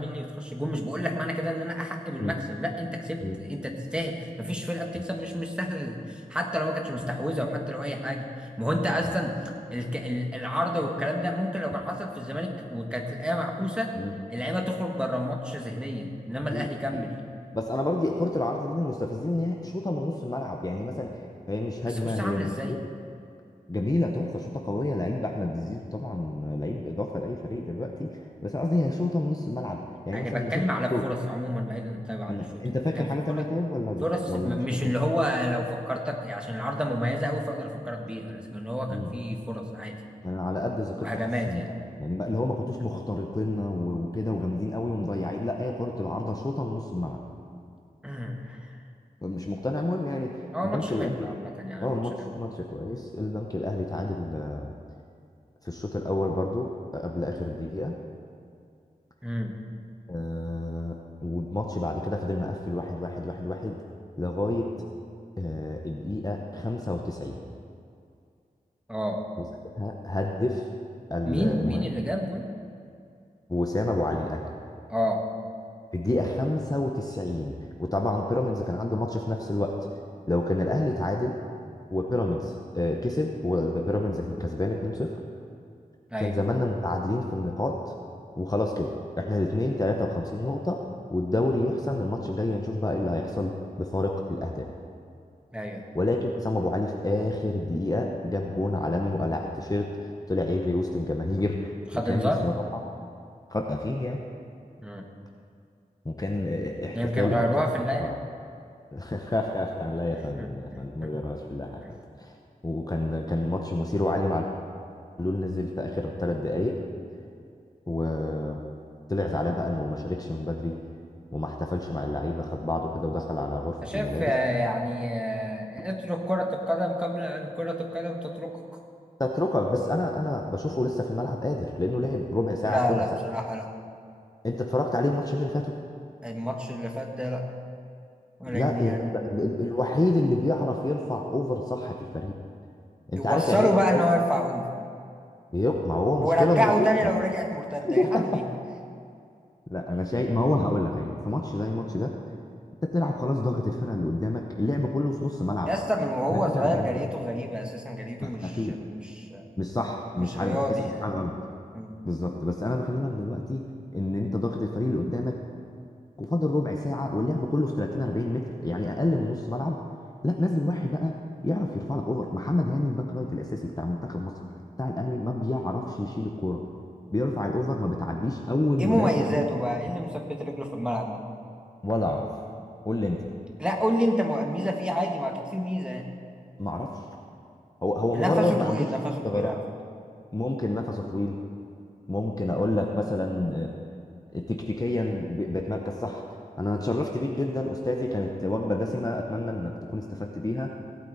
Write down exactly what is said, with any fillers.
مني تخش جول، مش بقول لك معنى كده ان انا احق بالمكسب، لا انت كسبت، انت تستاهل. مفيش فرقه بتكسب مش مستاهله حتى لو ما كانتش مستحوذه وحتى لو اي حاجه. ما هو انت اصلا الك... العرض والكلام ده ممكن لو كان حصل في الزمالك وكانت الايه معكوسه اللعيبه تخرج بره الماتش ذهنيا، انما الاهلي كمل. بس انا برضه كره العرض دي مستفزين ان هي شوطه من نص الملعب، يعني مثلا هي مش هجمه. بص عامله ازاي جميله، تحفه، شوطه قويه، لعيب احمد زيزو طبعا لعيب اضافه لاي فريق دلوقتي، بس قصدي هي شوطه من نص الملعب. يعني انا بتكلم على فرص عموما بعيدا طيب عن الشوط. انت فاكر حاجه ثانيه طيب ولا فرص؟ مش اللي هو لو فكرتك عشان العارضه مميزه قوي فاقدر افكرك بيها، بس ان هو كان في فرص عادي يعني على قد ذكاء هجمات يعني يعني اللي هو ما كنتوش مخترقين وكده وجامدين قوي ومضيعين، لا هي كره العارضه شوطه من نص الملعب. مش مقتنع. المهم يعني اه ماتش حلو عامه يعني اه ماتش ماتش كويس. البنك الاهلي تعادل في الشوط الاول برضو قبل اخر دقيقه، امم آه والماتش بعد كده فضل مقفل واحد واحد واحد واحد لغايه آه الدقيقه خمسة وتسعين. اه هدف مين مين اللي جاب؟ وسام ابو علي الاهلي. اه في الدقيقه خمسة وتسعين. وطبعا بيراميدز كان عنده ماتش في نفس الوقت، لو كان الاهلي تعادل وبيراميدز آه كسب وبيراميدز كسبان اتنين صفر كان زماننا متعادلين في النقاط وخلاص كده احنا الاثنين تلاتة وخمسين نقطه والدوري يحسم. الماتش الجاي نشوف بقى ايه اللي هيحصل بفارق الاهداف. ايوه ولكن حسام ابو علي في اخر دقيقه جاب جون عالمي وقلع التيشيرت طلع يجري وسط الجماهير. خد انذار؟ خد اكيد يعني. امم وكان يمكن غيروها في اللائحه. لا يا فندم ما غيروهاش في اللائحه. وكان كان ماتش مثير وعالي مع لول نزل في اخر ثلاث دقائق وطلع زعلان بقى انه ما شاركش من بدري وما احتفلش مع اللعيبه، خد بعضه كده ودخل على غرفه. شايف يعني اترك كره القدم قبل ان كره القدم تتركك تتركك بس انا انا بشوفه لسه في الملعب قادر لانه لعب ربع ساعه. لا لا بصراحه لا. انت اتفرجت عليه الماتش اللي فات؟ الماتش اللي فات ده لا لا يعني الوحيد اللي بيعرف يرفع اوفر صح في الفريق. انت عارف وصله بقى ان هو يرفع اوفر. يب ما هو ورجعه تاني لو رجعت مرتده يا حبيبي. لا انا شايف ما هو هقول لك في ماتش زي الماتش ده انت بتلعب خلاص ضاغط الفرقه اللي قدامك، اللعب كله في نص ملعب. يا اسطى من وهو صغير جريته غريبه اساسا، جريته مش مش مش صح مش رياضي بالظبط. بس انا بكلمك دلوقتي ان انت ضاغط الفريق اللي قدامك وفاضل ربع ساعه واللعب كله في تلاتين اربعين متر يعني اقل من نص ملعب، لا نزل واحد بقى يعرف يرفع لك اوفر. محمد هاني الباك رايت الاساسي بتاع منتخب مصر بتاع الاهلي ما بيعرفش يشيل الكوره، بيرفع الاوفر ما بتعديش. اول ايه مميزاته بقى؟ ايه اللي مثبت رجله في الملعب؟ ولا اعرف. قول لي انت. لا قول لي انت ميزه فيه عادي، ما اكيد في ميزه يعني. ما اعرفش. هو هو نفسه طويل، نفسه طويل ممكن نفسه طويل، ممكن اقول لك مثلا تكتيكيا بيتمركز صح. انا اتشرفت بيك جدا استاذي، كانت وجبه دسمه اتمنى انك تكون استفدت بيها.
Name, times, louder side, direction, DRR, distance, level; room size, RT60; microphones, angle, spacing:
voice 1, 0.0-9.3 9.7-13.9 14.3-17.1 21.9-22.7 30.1-33.5 34.0-40.0 41.0-41.7 48.0-48.6 50.5-52.4 59.2-59.6 68.9-69.2 71.2-72.4 74.9-75.2 86.1-86.4 95.5-95.8 101.9-102.4 104.8-105.1 106.9-108.1 110.1-110.5 111.0-111.1 111.8-111.9 123.8-128.6 132.6-133.7 136.2-137.4 138.4-139.4 143.2-144.7 146.1-148.4 155.7-159.4 160.2-161.1 161.7-161.9 178.8-181.2 183.6-186.1 188.1-189.6, equal, 5° right, 1 dB, 1.6 m, -29 dB
voice 2, 16.5-17.0 17.5-21.2 21.5-22.8 23.7-29.8 30.1-30.6 30.9-31.0 32.3-34.9 38.9-39.1 40.2-41.1 41.5-41.6 42.0-47.2 49.2-50.3 50.6-51.4 51.8-54.7 55.6-57.9 60.1-63.8 64.2-64.7 65.4-67.4 69.8-70.6 71.1-71.8 73.5-74.5 75.9-79.8 80.3-81.4 81.9-85.2 86.2-87.8 88.4-90.8 91.1-94.7 95.9-101.7 102.1-102.8 103.5-104.2 106.0-107.4 108.0-108.1 108.9-112.3 112.6-114.5 115.2-116.8 117.9-118.6 119.1-120.8 121.3-124.2 129.2-133.0 134.4-135.8 138.5-142.4 143.1-144.0 145.5-147.1 147.8-148.2 149.7-152.2 152.8-155.7 156.3-156.9 158.2-158.8 159.6-160.6 161.0-161.4 162.0-165.4 166.2-169.8 170.2-171.2 171.4-174.3 174.8-176.6 177.1-179.4 181.8-182.3 182.8-183.2 186.6-187.0 187.8-188.9 189.2-189.5 190.3-191.4 192.1-193.7 194.3-196.2 196.6-200.7, left 2 dB, 25° left, 1 dB, 1.0 m, -28 dB
17.5 x 8.5 x 4.2 m, 2.3 s
cardioid pair, 55°, 15 cm